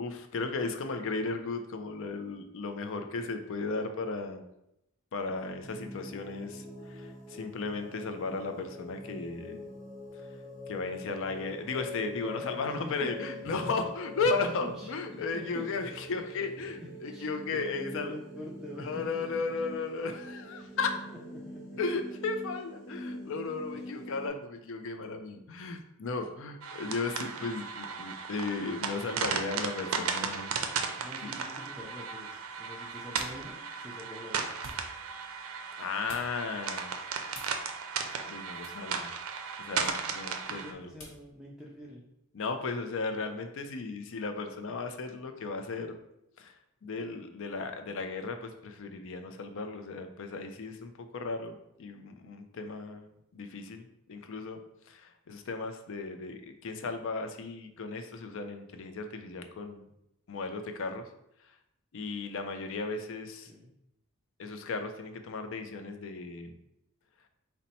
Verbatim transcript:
Uf, creo que ahí es como el greater good, como lo, lo mejor que se puede dar para, para esa situación es simplemente salvar a la persona que, que va a iniciar la guerra. Digo, este, digo, no salvar, no, pero no, no, no, me equivoqué, me equivoqué, me equivoqué, en sal... no, no, no, no, no, no, qué falla, no, no, no, me equivoqué hablando, me equivoqué, mala mía, no, yo sí, pues, eh, no salvaría a la persona. Ah, no interfiere. No, pues, o sea, realmente si, si la persona va a hacer lo que va a hacer del, de la, de la guerra, pues preferiría no salvarlo. O sea, pues ahí sí es un poco raro y un, un tema difícil. Incluso esos temas de, de quién salva así con esto se usan en inteligencia artificial con modelos de carros y la mayoría de veces esos carros tienen que tomar decisiones de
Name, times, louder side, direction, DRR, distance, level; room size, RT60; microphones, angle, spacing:
voice 1, 0.0-4.5 5.1-9.7 10.7-18.2 18.8-21.0 21.8-30.5 31.2-31.4 35.8-36.9 38.3-39.1 39.6-40.9 42.3-46.0 46.4-46.5 46.8-53.1 53.3-54.6 54.9-59.9 60.3-61.1 61.9-63.5 64.4-66.6, left 4 dB, 65° left, 7 dB, 0.4 m, -35 dB
sound 1, 5.6-24.3, equal, 15° left, 1.1 m, -45 dB
voice 2, 12.7-13.9 14.2-14.9 15.2-15.7 16.3-16.4 16.8-19.2 21.1-21.8 23.7-23.9 31.0-34.4 40.4-42.0 63.5-63.7, left 1 dB, 5° right, -4 dB, 0.4 m, -45 dB
sound 2, 26.6-40.7, right 6 dB, 70° right, 0.4 m, -36 dB
sound 3, 32.2-41.3, left 1 dB, 90° left, 1.1 m, -55 dB
4.0 x 2.1 x 4.1 m, 0.82 s
head